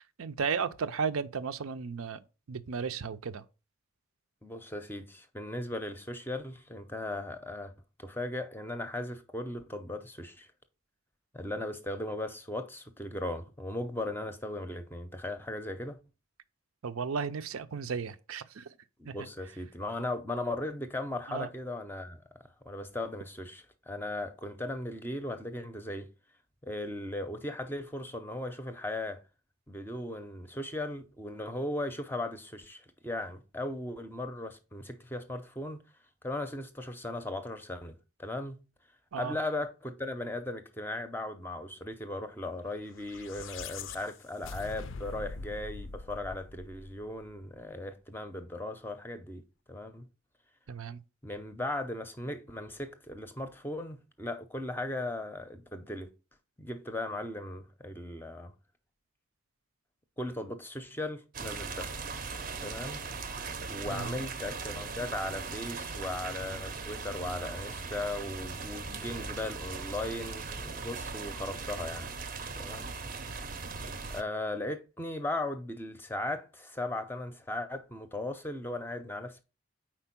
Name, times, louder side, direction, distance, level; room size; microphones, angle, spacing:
voice 1, 0.2-2.2 2.5-3.4 16.8-18.7 19.1-19.2 21.3-21.5 39.1-39.3 50.7-51.0 63.9-64.2, right 5 dB, 85° right, 0.5 m, -34 dB
voice 2, 4.4-7.7 8.0-10.5 11.3-16.0 19.0-22.2 22.6-26.1 26.6-29.2 29.7-35.8 36.2-38.6 39.2-50.1 51.2-56.1 56.6-58.5 60.2-61.9 62.6-63.0 63.7-72.1 72.6-72.9 74.1-79.4, left 1 dB, 10° left, 0.5 m, -37 dB
sound 1, 42.9-47.3, left 4 dB, 65° left, 0.4 m, -43 dB
sound 2, 61.3-74.2, right 4 dB, 40° right, 0.6 m, -39 dB
4.5 x 4.5 x 5.8 m
head